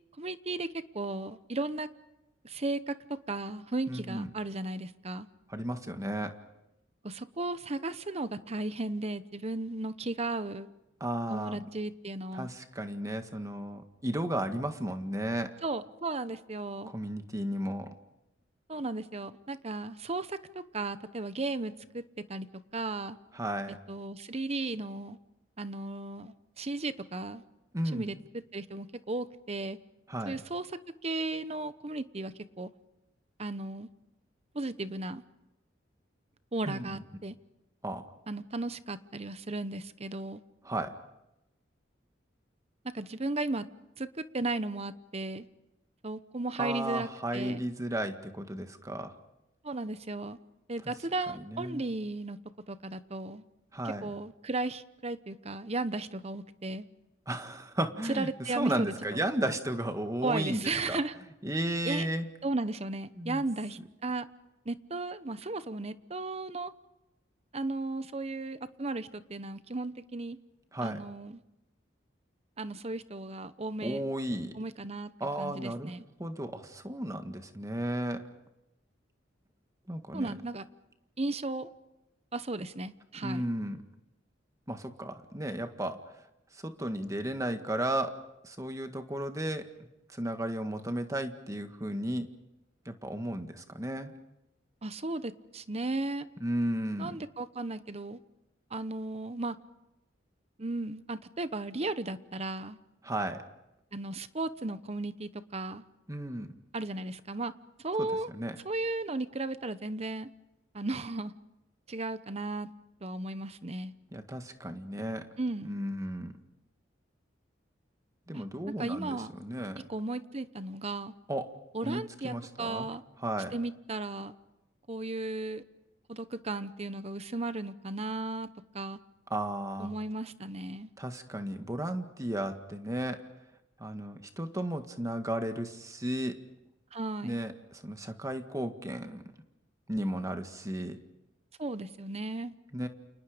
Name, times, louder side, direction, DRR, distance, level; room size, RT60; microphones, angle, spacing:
voice 1, 0.2-0.7 0.9-1.9 2.4-2.9 3.3-5.3 7.0-10.7 11.3-12.5 15.6-16.9 18.7-20.4 20.7-22.0 22.3-22.5 22.7-23.2 23.9-25.2 25.6-27.4 27.9-28.2 28.5-29.8 30.2-30.7 31.0-32.7 33.4-33.9 34.5-35.2 36.5-37.4 38.3-40.4 42.8-43.7 44.0-45.5 46.0-47.1 47.3-47.6 49.6-50.4 50.7-52.4 52.7-53.4 53.8-56.8 58.1-59.2 60.2-61.1 61.8-62.1 62.4-64.3 64.6-66.7 67.5-70.4 70.8-71.4 72.6-74.0 74.5-75.1 75.4-76.0 80.1-80.6 81.2-81.7 82.3-83.5 94.8-96.3 97.0-98.2 98.7-99.6 100.6-102.8 103.9-105.8 106.7-107.5 107.8-108.3 108.6-110.3 110.7-111.3 111.9-112.7 113.0-113.9 115.4-115.8 118.3-118.4 118.8-119.3 119.9-121.1 121.7-123.0 123.5-124.3 124.9-125.6 126.1-128.5 128.7-129.0 129.8-130.9 136.9-137.4 141.6-142.5, right 2 dB, 35° right, 13 dB, 1.0 m, -35 dB
voice 2, 3.9-4.3 5.5-6.3 11.0-11.6 12.3-15.5 16.9-17.9 23.3-23.7 27.7-28.1 30.1-30.4 36.6-37.0 37.8-38.1 40.6-40.9 46.6-49.2 51.3-51.9 53.7-54.1 57.3-61.0 61.4-62.3 63.2-63.4 70.7-71.0 73.8-74.5 75.2-75.9 76.2-78.2 79.9-80.3 83.2-83.8 84.7-86.0 86.5-88.1 88.4-89.7 90.1-92.3 92.8-94.1 96.4-97.2 103.0-103.4 106.1-106.5 108.0-108.6 114.1-115.2 115.6-116.3 118.3-119.8 121.3-121.5 121.8-122.9 123.2-123.5 129.3-129.9 131.0-133.2 133.8-136.4 137.2-139.2 139.9-141.0 142.7-142.9, right 1 dB, 15° right, 7 dB, 1.8 m, -34 dB
30.0 x 28.5 x 5.2 m, 0.92 s
head